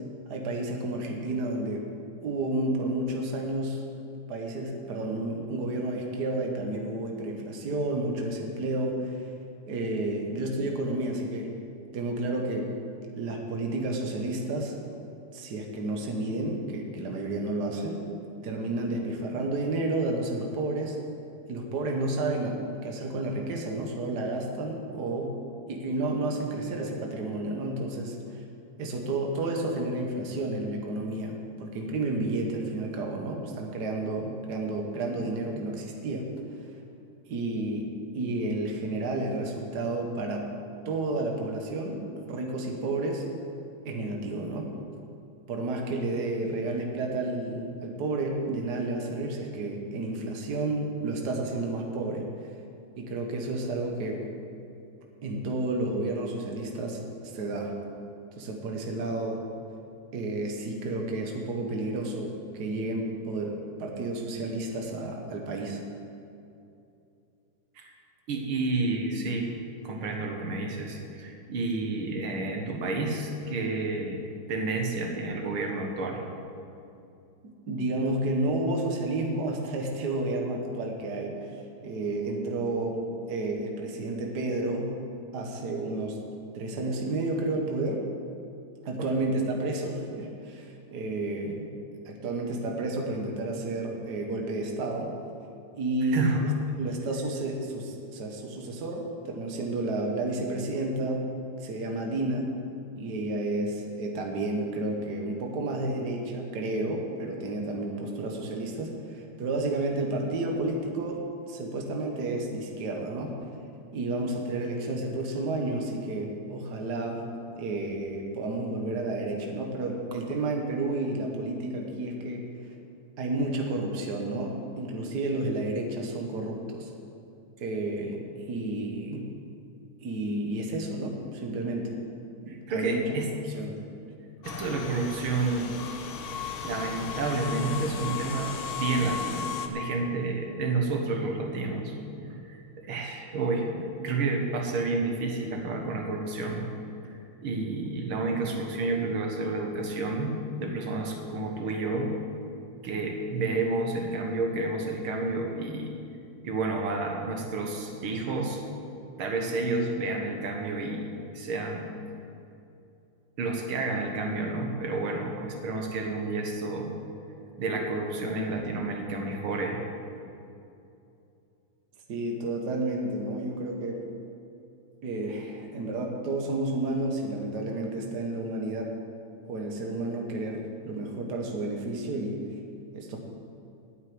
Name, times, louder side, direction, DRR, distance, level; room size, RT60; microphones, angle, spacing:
voice 1, 0.3-1.8 2.2-3.8 4.3-9.3 9.7-11.5 11.9-12.7 13.1-14.8 15.3-18.0 18.4-21.0 21.5-25.3 25.7-28.4 28.8-36.3 37.3-37.9 38.1-40.4 40.9-43.3 43.8-44.7 45.5-52.3 53.0-54.3 55.2-57.0 57.3-57.7 58.4-59.4 60.1-65.8 77.7-83.0 83.3-84.9 85.3-86.2 86.5-88.0 88.9-91.7 92.1-95.1 95.7-96.2 96.8-101.2 101.6-102.5 103.0-111.2 111.5-113.4 113.9-117.2 117.5-122.4 123.2-126.9 127.6-129.3 130.0-132.0 132.4-133.1 133.5-133.8 140.4-140.6 172.1-174.0 175.0-178.9 179.5-182.4 182.9-183.2, right 2 dB, 55° right, 1 dB, 1.8 m, -31 dB
voice 2, 68.3-69.6 69.8-74.2 74.5-76.2 89.0-89.1 96.1-96.6 132.5-133.3 134.4-135.7 136.6-138.5 138.8-141.9 142.3-146.7 147.0-152.2 152.8-155.9 156.4-158.6 159.2-161.9 163.4-166.9 167.6-169.8, right 3 dB, 80° right, 1 dB, 2.2 m, -30 dB
sound 1, 134.4-139.7, left 6 dB, 80° left, 1.8 m, -35 dB
9.5 x 8.6 x 9.6 m, 2.6 s
omnidirectional pair, 2.3 m